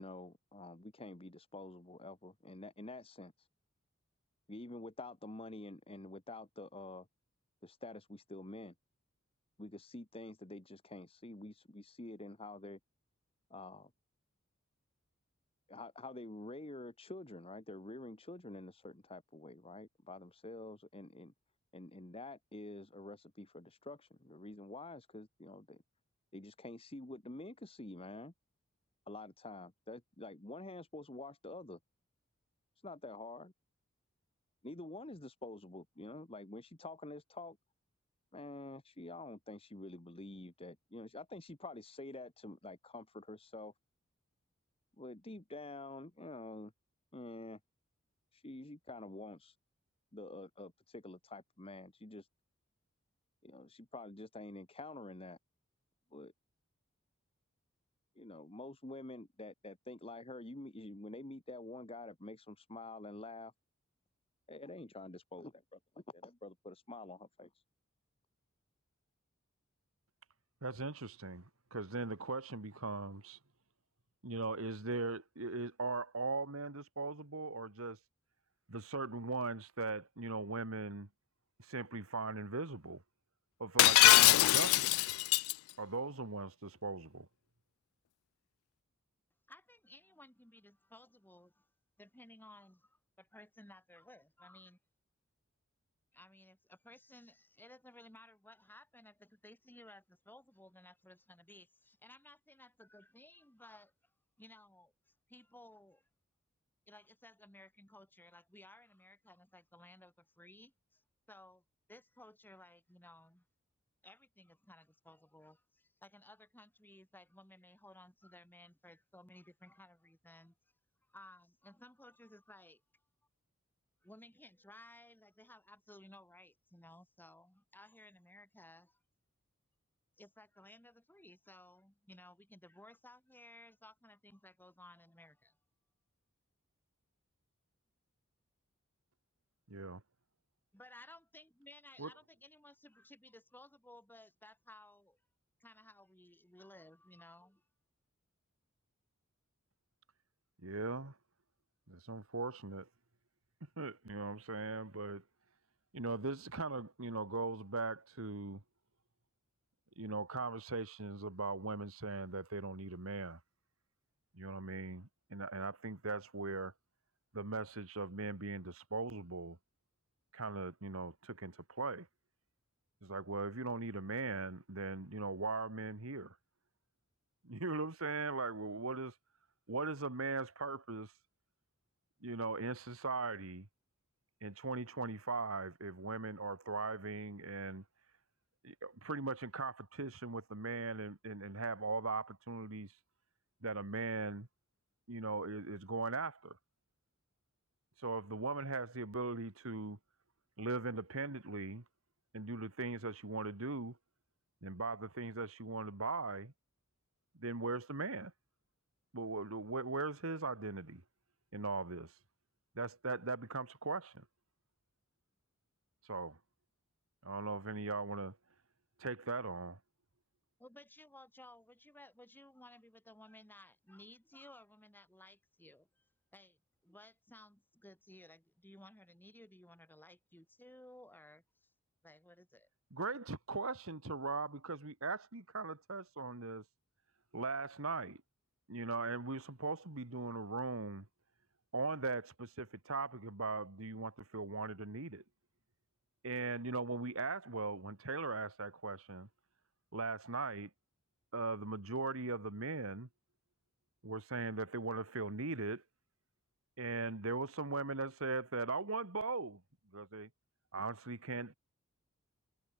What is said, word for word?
know, um, we can't be disposable ever in that in that sense. Even without the money and, and without the uh the status, we still men. We could see things that they just can't see. We we see it in how they uh how, how they rear children, right? They're rearing children in a certain type of way, right? By themselves, and and and, and that is a recipe for destruction. The reason why is because, you know, they they just can't see what the men can see, man. A lot of times, that like one hand's supposed to wash the other. It's not that hard. Neither one is disposable, you know. Like when she talking this talk, man, she I don't think she really believed that. You know, I think she probably say that to like comfort herself, but deep down, you know, yeah, she she kind of wants the uh, a particular type of man. She just, you know, she probably just ain't encountering that, but. You know, most women that, that think like her, you meet when they meet that one guy that makes them smile and laugh, hey, they ain't trying to dispose of that brother like that. That brother put a smile on her face. That's interesting, because then the question becomes, you know, is there is are all men disposable, or just the certain ones that, you know, women simply find invisible, or feel like are those the ones disposable? Anyone can be disposable depending on the person that they're with. I mean, I mean, if a person, it doesn't really matter what happened. If they see you as disposable, then that's what it's going to be. And I'm not saying that's a good thing, but, you know, people, like it says American culture, like we are in America and it's like the land of the free. So this culture, like, you know, everything is kind of disposable. Like in other countries, like women may hold on to their men for so many different kind of reasons. Um, in some cultures, it's like women can't drive, like they have absolutely no rights, you know. So out here in America, it's like the land of the free. So, you know, we can divorce out here. There's all kind of things that goes on in America. Yeah. But I don't think men, I, I don't think anyone should, should be disposable, but that's how... kind of how we we live, you know. Yeah, it's unfortunate. You know what I'm saying? But you know, this kind of, you know, goes back to, you know, conversations about women saying that they don't need a man. You know what I mean? And and I think that's where the message of men being disposable kind of, you know, took into play. It's like, well, if you don't need a man, then, you know, why are men here? You know what I'm saying? Like, well, what is what is a man's purpose, you know, in society in twenty twenty-five if women are thriving and pretty much in competition with the man and, and, and have all the opportunities that a man, you know, is, is going after? So if the woman has the ability to live independently and do the things that you want to do and buy the things that you want to buy, then where's the man? But where's his identity in all this? That's that that becomes a question. So I don't know if any of y'all want to take that on. Well, but you, well, Joe, would you would you want to be with a woman that needs you or a woman that likes you? Like, what sounds good to you? Like, do you want her to need you? Do you want her to like you too? Or like, what is it? Great question to Rob, because we actually kind of touched on this last night, you know, and we were supposed to be doing a room on that specific topic about, do you want to feel wanted or needed? And, you know, when we asked, well, when Taylor asked that question last night, uh, the majority of the men were saying that they want to feel needed. And there were some women that said that I want both, because they honestly can't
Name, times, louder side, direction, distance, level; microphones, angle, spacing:
voice 1, 0.0-3.5 4.5-7.1 7.6-8.7 9.6-12.8 13.5-13.9 15.7-21.3 21.7-25.8 26.3-28.3 29.1-31.8 32.8-33.5 34.6-37.6 38.3-43.7 45.0-46.7 47.1-47.6 48.3-49.6 50.1-52.3 53.4-55.4 56.1-56.3 58.1-63.5 64.5-67.6, left 2 dB, 25° left, 1.5 m, -48 dB
voice 2, 70.6-73.4 74.2-78.0 78.7-81.1 81.6-83.0 83.6-84.9 85.8-87.3 139.7-140.0 142.0-142.1 150.6-151.1 151.9-152.9 153.8-155.2 155.9-158.6 160.0-163.4 164.3-166.7 167.3-169.6 170.3-172.1 173.0-176.3 177.4-179.1 179.7-181.1 182.2-183.7 184.4-187.8 188.6-192.9 193.6-194.5 195.1-196.6 198.0-200.0 200.6-201.8 202.3-204.0 204.6-206.5 207.3-208.3 209.1-211.0 211.5-212.1 212.8-214.2 216.1-216.4 217.2-218.4 219.0-219.8 232.9-236.6 237.3-238.2 238.7-241.1 241.7-245.2 246.2-249.3 249.9-250.7 251.3-253.1 254.0-255.8 256.8-259.6 259.9-260.3 260.7-261.5, right 3 dB, 90° right, 2.3 m, -39 dB
Shatter, 83.8-85.5, left 17 dB, 85° left, 0.3 m, -23 dB
voice 3, 89.5-91.7 92.0-94.8 96.1-103.9 104.4-104.9 105.3-106.1 106.9-111.0 111.3-111.6 111.9-113.4 114.0-120.5 121.1-122.8 124.0-129.0 130.2-135.6 140.7-145.2 145.6-147.6 220.6-226.0 226.3-226.6 226.8-231.7 232.0-232.7, left 1 dB, 10° left, 4.2 m, -58 dB
head